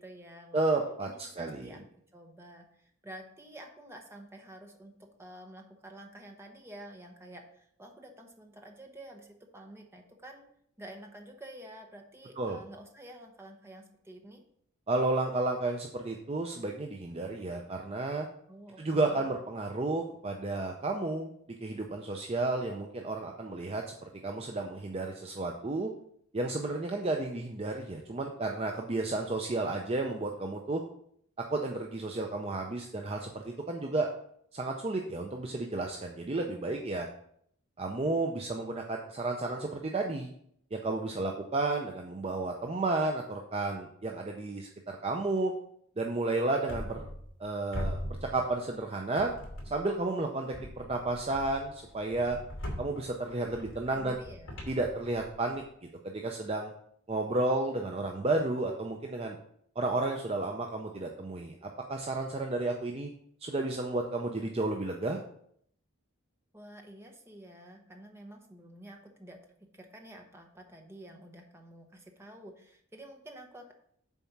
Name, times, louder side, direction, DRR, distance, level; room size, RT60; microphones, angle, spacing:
voice 1, 0.0-0.6 1.0-1.8 2.1-10.4 10.8-14.4 18.5-19.3 53.9-54.6 66.5-69.4 69.7-73.7, right 1 dB, 10° right, 3 dB, 0.9 m, -49 dB
voice 2, 0.5-1.1 1.4-1.7 12.4-12.6 14.9-18.3 18.8-21.3 21.6-23.8 24.2-25.9 26.3-30.8 31.5-34.1 34.5-37.1 37.8-40.3 40.7-45.5 46.0-47.1 47.4-48.0 48.3-49.3 49.7-52.4 52.8-54.2 54.7-55.6 56.0-56.7 57.1-59.4 59.8-63.1 63.4-65.2, right 2 dB, 25° right, 2 dB, 0.5 m, -32 dB
sound 1, 46.7-47.5 47.7-48.8 49.1-50.0 50.5-55.6, equal, 65° left, 2.7 m, -41 dB
7.1 x 4.2 x 5.8 m, 0.68 s
head